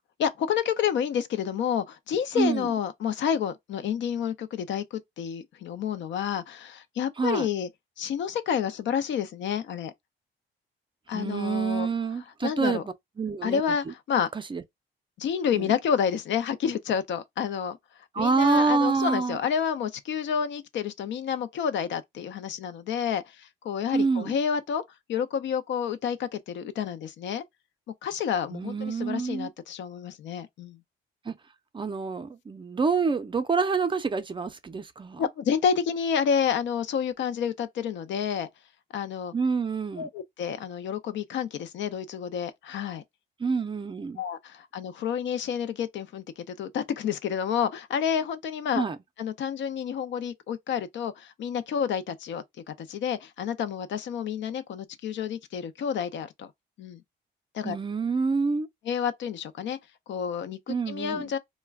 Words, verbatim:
いや、他の曲でもいいんですけれども、人生うん。の、もう最後のエンディングの曲で第九っていう風に思うのは、やっぱはい。り詩の世界が素晴らしいですね、あれ。ふあの、ーん。なんだろう、例えば、どんなあれは、ねんまあ、歌詞で人類うん。皆兄弟ですね、はっきり言っちゃうと。あの、みんな、あの、そうなんすよ。ああ。あれはもう地球上に生きてる人みんなもう兄弟だっていう話なので、こうやはりこううん。平和と喜びをこう歌いかけてる歌なんですね。もう歌詞がうもうほんとに素晴らしいなーん。って私は思いますね。うん。え、あの、どういうどこら辺の歌詞が一番好きですいや、か？全体的にあれ、あの、そういう感じで歌ってるので、あの、うんうん。って、あの、喜び、歓喜ですね、ドイツ語で、はい。うんうんうん。あの、Freude, Schönes, と歌ってくんですけれども、あれほんとに、まあ、はい。あの、単純に日本語でい置き換えると、みんな兄弟たちよっていう形で、あなたも私もみんなね、この地球上で生きている兄弟であると。うん。だうーからん。平和というんでしょうかね、こう憎うんうん。しみ合うんじゃ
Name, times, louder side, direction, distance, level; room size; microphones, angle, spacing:
voice 1, 0.2-7.7 8.0-9.9 11.1-11.9 12.4-12.8 13.4-14.3 15.2-17.8 18.2-24.8 25.1-27.4 28.0-30.8 35.2-38.5 38.9-39.3 40.0-43.0 44.2-48.8 49.2-52.4 52.8-56.5 56.8-57.0 57.5-57.8 58.9-59.8 60.1-61.4, left 8 dB, 70° left, 0.5 m, -29 dB
voice 2, 2.3-2.7 7.2-7.5 11.1-13.9 14.5-14.6 15.5-15.7 18.1-19.4 23.9-24.3 28.5-29.5 31.3-31.4 31.7-35.2 39.3-40.1 43.4-44.2 48.7-49.0 57.6-58.7 60.7-61.3, right 4 dB, 25° right, 0.4 m, -27 dB
2.3 x 2.1 x 3.3 m
cardioid pair, 90°, 20 cm